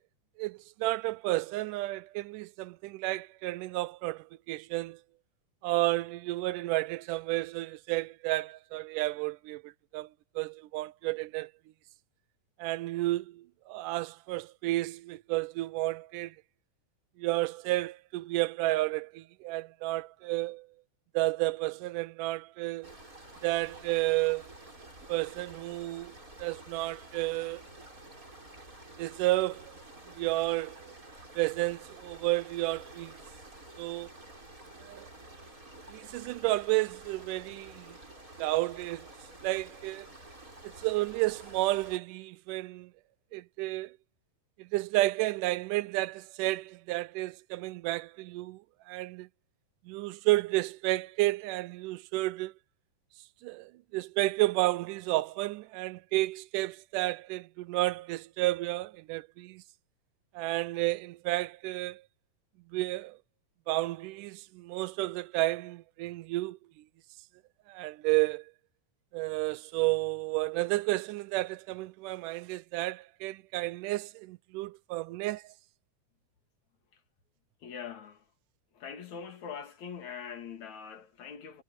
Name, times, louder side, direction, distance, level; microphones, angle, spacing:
voice 1, 0.4-5.0 5.6-10.1 10.4-11.5 12.6-16.4 17.2-20.7 21.1-22.9 23.4-24.5 25.1-27.6 29.0-29.7 30.1-30.9 31.4-33.2 33.8-34.1 34.8-35.1 35.9-38.0 38.4-39.1 39.4-40.1 40.6-42.9 43.3-44.0 44.6-48.6 48.9-49.3 49.9-52.5 53.4-59.6 60.3-62.0 62.7-63.2 63.7-66.8 67.7-68.5 69.1-75.4, right 19 dB, 80° right, 2.1 m, -31 dB
sound 1, 22.8-42.0, right 2 dB, 25° right, 8.4 m, -50 dB
voice 2, 77.6-78.3 78.7-81.6, left 7 dB, 60° left, 3.5 m, -43 dB
omnidirectional pair, 3.7 m